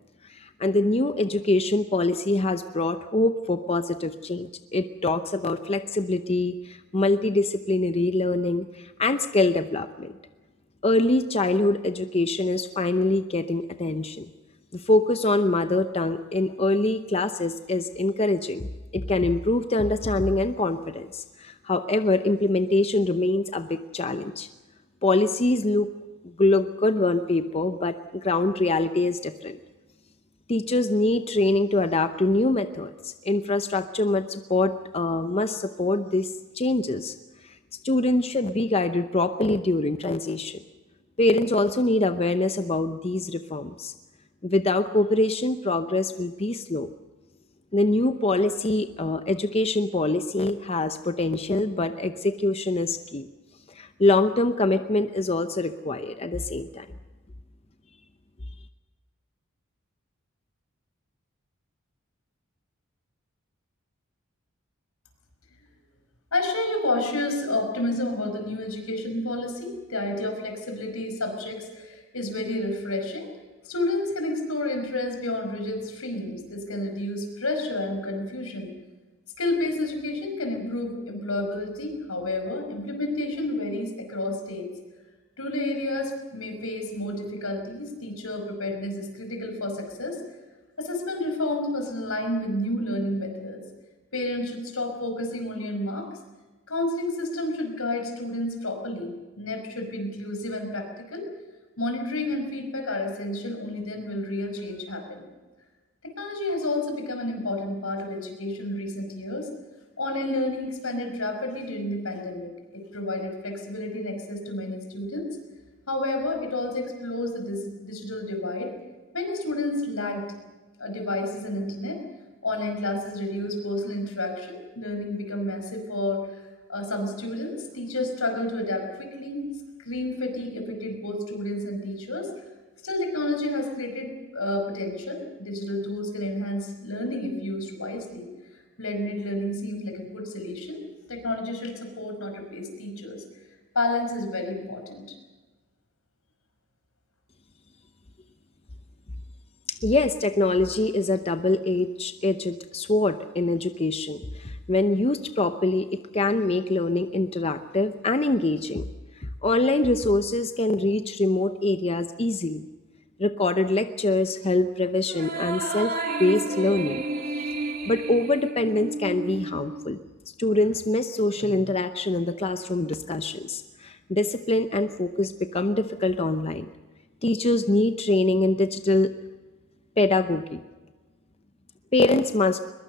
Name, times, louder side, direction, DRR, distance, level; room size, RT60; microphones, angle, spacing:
voice 1, 0.3-10.1 10.8-14.3 14.7-18.7 18.9-24.5 25.0-25.9 26.2-29.6 30.5-37.1 37.4-37.5 37.8-40.6 41.2-43.9 44.4-46.9 47.7-53.3 53.8-56.9 149.7-158.9 159.2-162.7 163.2-165.9 166.2-167.0 167.9-170.0 170.4-176.7 177.2-179.1 180.0-180.6 181.9-182.6, left 2 dB, 30° left, 9 dB, 0.7 m, -24 dB
voice 2, 66.3-73.3 73.7-78.7 79.4-84.7 85.4-90.2 90.8-93.6 94.1-96.1 96.7-101.3 101.8-105.3 106.0-109.5 110.0-115.3 115.9-118.7 119.1-120.3 120.8-122.0 122.4-129.5 129.8-132.3 132.8-138.3 138.8-140.8 141.1-143.2 143.7-145.1, left 1 dB, 85° left, 5 dB, 5.3 m, -30 dB
sound 1, 165.1-169.8, right 2 dB, 40° right, 2.5 m, -31 dB
22.5 x 21.5 x 6.7 m, 1.2 s
head